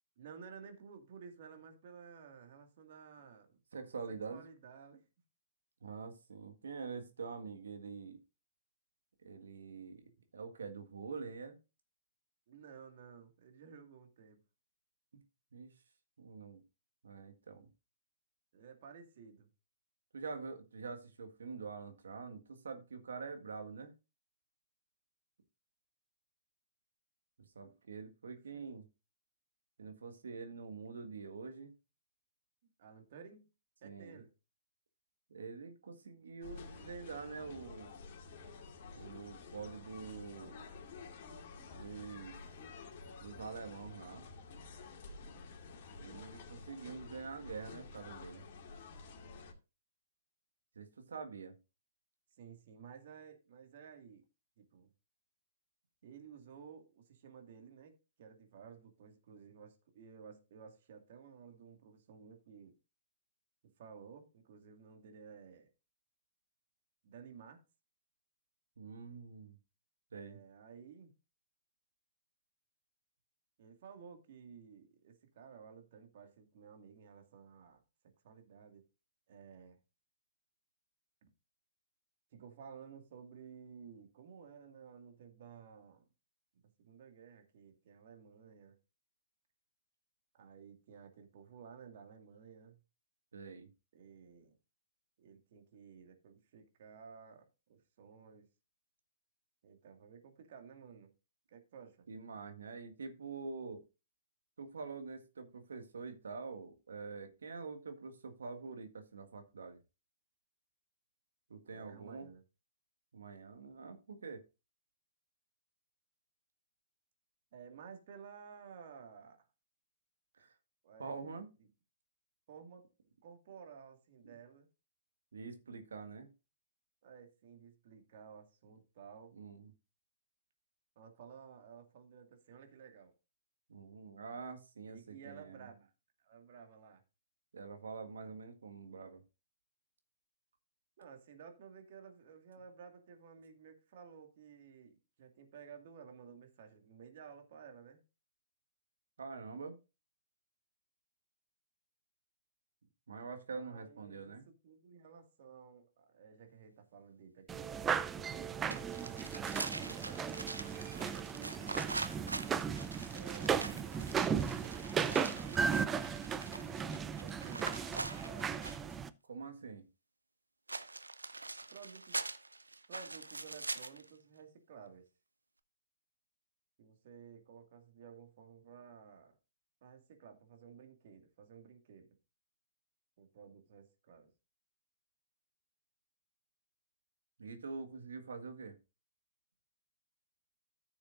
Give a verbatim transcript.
Não, não era nem por, por isso, era mais pela relação da Sexualidade? sexualidade. Ah, sim. Quem era esse teu amigo? Ele, ele é o que? É do vôlei, é? Não, não, ele já jogou um tempo. Vixe, não. É, então. É parecido. Tu já, viu- tu já assistiu o filme do Alan Traut? Tu sabe que o cara é brabo, né? Tu sabe que ele foi quem, se não fosse ele no mundo de hoje, Alan Turing? É quem sim, ele? ele conseguiu desvendar, né, o, o código dos, dos alemães lá. Ele conseguiu ganhar a guerra, né, Estados Unidos. Não sei se tu sabia. Sim, sim, mas é, mas é aí, tipo, ele usou o sistema dele, né, que era de vários botões, inclusive eu, ass- eu, ass- eu assisti até uma aula de um professor meu que, que falou, inclusive o nome dele é Dani Martins. Hum, sei. É, aí ele falou que esse cara, o Alan Turing, parecido com meu amigo em relação à sexualidade, é, ficou falando sobre como era, né, lá no tempo da, da Segunda Guerra, que tinha a Alemanha, aí tinha aquele povo lá, né, da Alemanha, Sei. e ele tinha que decodificar os sons, então foi meio complicado, né, mano? O que é que tu acha? Demais, né? E tipo, tu falou desse teu professor e tal. É, quem é o teu professor favorito assim na faculdade? Tu tem É, algum? amanhã. Amanhã? Ah, por quê? É mais pela é, Forma de forma corporal, assim, dela, de explicar, né? é, assim, de explicar o assunto e tal. Hum, Ela fala, ela fala direto assim, olha que legal. hum, ah, sim, eu sei E, e quem ela é é. brava, ela é brava lá. Ela fala mais ou menos como brava. Não, assim, da última vez que ela, eu vi ela brava, teve um amigo meu que falou que já tinha pegado ela, mandou mensagem no meio da aula pra ela, né? Caramba, mas eu acho que ela não respondeu, Aí, né? isso tudo em relação, eh, já que a gente tá falando de Como assim? produtos, produtos eletrônicos recicláveis, que você colocasse de alguma forma para reciclar, para fazer um brinquedo, fazer um brinquedo com produtos recicláveis. E tu conseguiu fazer o quê?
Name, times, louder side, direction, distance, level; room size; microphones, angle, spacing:
voice 1, 0.2-3.6 4.1-5.0 12.5-14.4 18.5-19.5 28.5-28.6 32.6-33.5 33.8-34.3 38.7-39.1 45.3-45.4 52.4-54.2 54.6-54.9 56.0-62.8 63.8-65.7 67.0-67.6 70.1-71.1 73.6-77.8 78.2-78.8 79.3-79.8 81.2-81.3 82.3-86.1 86.8-88.8 90.4-92.8 93.9-94.6 95.2-98.5 99.6-101.1 101.5-102.1 111.7-112.4 117.5-119.4 120.8-121.7 122.5-122.9 123.2-124.7 127.0-129.3 131.0-133.1 134.9-135.9 136.2-137.0 141.0-148.0 153.5-161.8 163.1-164.5 165.1-165.8 166.3-168.6 171.7-172.2 172.9-175.1 176.8-179.3 179.8-182.2 183.2-184.3, right 7 dB, 55° right, 2.1 m, -54 dB
voice 2, 3.7-4.4 5.8-8.2 9.2-10.0 10.3-11.6 15.1-15.2 15.5-15.7 16.2-16.6 17.0-17.7 20.1-23.9 27.6-28.9 29.8-31.7 33.8-34.2 35.3-37.9 39.0-40.6 41.7-42.4 43.2-44.3 45.9-48.4 50.8-51.5 68.8-69.6 70.1-70.4 93.3-93.7 102.1-103.8 104.6-109.8 111.5-112.3 113.1-114.4 120.3-120.5 121.0-121.5 124.2-124.4 125.3-126.3 129.3-129.7 133.7-135.7 137.5-139.2 149.2-149.8 153.1-154.5 169.3-169.8 187.4-188.7, right 4 dB, 75° right, 1.7 m, -45 dB
sound 1, 36.4-49.5, left 4 dB, 50° left, 2.1 m, -51 dB
sound 2, 157.5-169.1, right 7 dB, 15° right, 0.6 m, -36 dB
sound 3, 158.7-168.9 170.7-174.1, right 3 dB, 90° right, 0.6 m, -43 dB
14.0 x 7.0 x 2.6 m
figure-of-eight pair, 120°, 0 cm